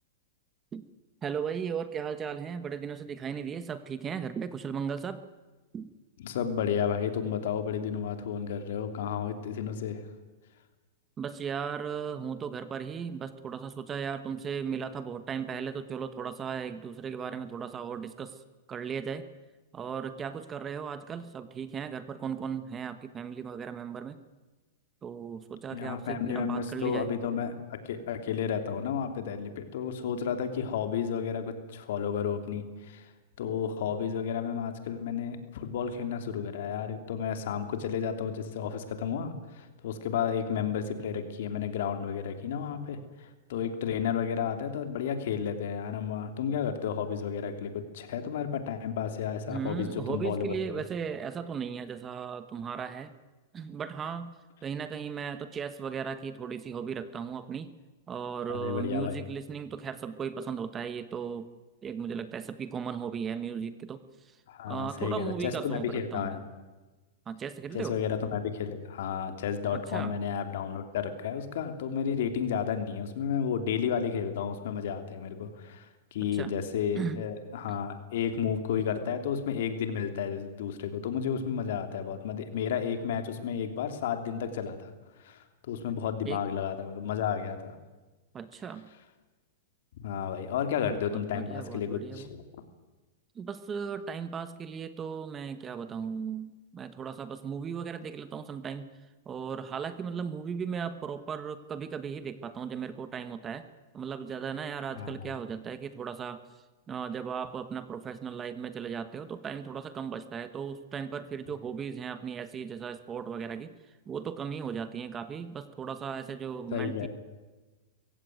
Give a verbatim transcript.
Hello भाई, और क्या हाल चाल है? बड़े दिनों से दिखाई नहीं दिए। सब ठीक हैं घर पे? कुशल मंगल सब? सब बढ़िया भाई। तुम बताओ, बड़े दिनों बाद फोन कर रहे हो, कहाँ हो इतने दिनों से? बस यार, हूँ तो घर पर ही। बस थोड़ा सा सोचा यार, तुमसे मिला था बहुत टाइम पहले, तो चलो थोड़ा सा एक दूसरे के बारे में थोड़ा सा और डिस्कस कर लिया जाए। और क्या कुछ कर रहे हो आजकल? सब ठीक हैं घर पर? कौन कौन है आपकी फैमिली वगैरह मेंबर में? तो सोचा कि यहाँ आपसे फैमिली जरा बात मेम्बर्स कर ली तो जाए। अभी तो मैं अके, अकेले रहता हूँ ना वहाँ पे दिल्ली पे, तो सोच रहा था कि हॉबीज़ वगैरह कुछ फॉलो करो अपनी। तो हॉबीज़ वगैरह में मैं आजकल मैंने फुटबॉल खेलना शुरू करा है यार। तो मैं शाम को चले जाता हूँ, जिससे ऑफिस ख़त्म हुआ तो उसके बाद एक मेंबरशिप ले रखी है मैंने ग्राउंड वगैरह की ना वहाँ पे। तो एक ट्रेनर वगैरह आता है तो बढ़िया खेल लेते हैं यार हम वहाँ। तुम क्या करते हो हॉबीज़ वगैरह के लिए? कुछ है तुम्हारे पास टाइम पास या ऐसा हॉबीज़ हम्म जो तुम हॉबीज के फॉलो लिए करते हो? वैसे ऐसा तो नहीं है जैसा तुम्हारा है। बट हाँ, कहीं ना कहीं मैं तो चेस वगैरह की थोड़ी सी हॉबी रखता हूँ अपनी। और अरे बढ़िया भाई। म्यूजिक लिसनिंग तो खैर सबको ही पसंद होता है, ये तो एक मुझे लगता है सबकी कॉमन हॉबी है म्यूजिक की तो। हाँ अ, सही थोड़ा कह रहे हो, मूवी चेस का तो मैं भी शौक रखता खेलता हूँ मैं। हूँ। हाँ, चेस खेलते चेस हो? वगैरह तो मैं भी खेल, हाँ चेस डॉट अच्छा। कॉम मैंने ऐप डाउनलोड कर रखा है उसका। तो मेरी रेटिंग ज़्यादा नहीं है उसमें, मैं वो डेली वाली खेलता हूँ, उसमें मज़ा आता है मेरे को। कि अच्छा। जैसे अ, हाँ एक मूव कोई करता है तो उसमें एक दिन मिलता है जैसे दूसरे को, तो मुझे उसमें मज़ा आता है बहुत। मजे मेरा एक मैच उसमें एक बार सात दिन तक चला था, तो उसमें बहुत एक। दिमाग लगा था, मज़ा आ गया था। अच्छा। हाँ भाई, और क्या करते हो तुम बहुत टाइम बढ़िया, पास के बहुत लिए बढ़िया। कुछ? बस टाइम पास के लिए तो मैं क्या बताऊँ, मैं थोड़ा सा बस मूवी वगैरह देख लेता हूँ समटाइम। और हालांकि मतलब मूवी भी मैं आप प्रॉपर कभी कभी ही देख पाता हूँ जब मेरे को टाइम होता है। मतलब ज़्यादा ना यार, आजकल क्या हो हाँ जाता है कि थोड़ा सा अ, जब आप अपना प्रोफेशनल लाइफ में चले जाते हो तो टाइम थोड़ा सा कम बचता है, तो उस टाइम पर फिर जो हॉबीज़ हैं अपनी ऐसी जैसा स्पोर्ट वगैरह की, वो तो कम ही हो जाती हैं काफ़ी। बस थोड़ा सा ऐसे जो सही मेंटल है।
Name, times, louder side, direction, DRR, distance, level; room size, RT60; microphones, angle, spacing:
voice 1, 1.2-5.2 5.7-5.9 11.2-18.4 18.7-19.3 19.7-24.2 25.0-27.1 49.5-53.1 53.5-54.3 54.6-57.7 58.1-61.5 61.8-64.4 64.7-66.4 67.3-68.0 69.7-70.2 76.3-76.5 76.9-77.2 86.2-86.4 88.3-88.9 90.9-92.3 93.3-98.9 99.2-103.7 103.9-106.4 106.9-113.7 114.1-117.1, right 7 dB, 20° right, 12 dB, 1.2 m, -36 dB
voice 2, 6.2-10.0 25.7-33.1 33.4-50.8 58.5-59.3 64.5-66.5 67.7-75.8 76.1-84.9 85.2-87.8 90.0-92.4 105.0-105.3 116.7-117.1, left 7 dB, 65° left, 7 dB, 3.1 m, -32 dB
22.0 x 16.0 x 9.4 m, 1.2 s
supercardioid pair, 150°, 0 cm